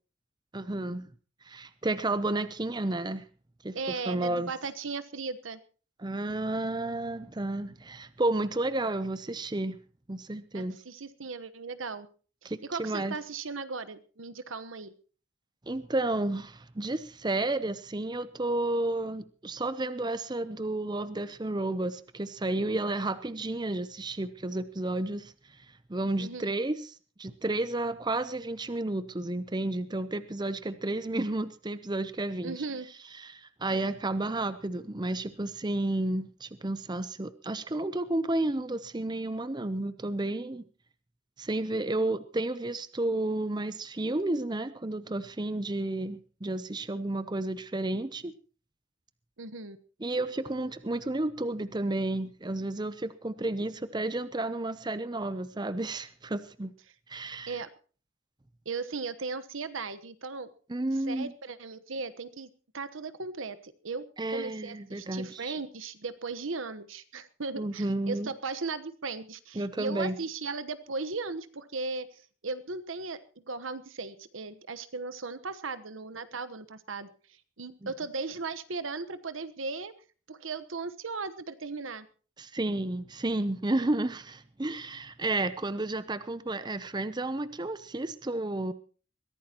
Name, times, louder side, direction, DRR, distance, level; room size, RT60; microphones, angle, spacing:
voice 1, 0.5-1.1 1.4-3.2 3.6-4.5 6.0-9.8 10.1-10.8 12.4-13.1 15.7-25.3 25.9-26.9 27.2-32.6 33.2-40.6 41.4-48.3 50.0-56.7 57.1-57.6 60.7-61.3 64.2-65.6 67.6-68.3 69.6-70.2 82.4-88.7, right 2 dB, 20° right, 13 dB, 0.6 m, -31 dB
voice 2, 3.7-5.6 10.5-12.1 12.4-14.9 26.2-26.6 32.4-32.9 49.4-49.8 57.5-57.7 58.6-60.5 61.1-62.5 62.7-79.9 80.3-82.1, right 4 dB, 80° right, 13 dB, 1.2 m, -37 dB
22.5 x 15.5 x 3.0 m, 0.39 s
head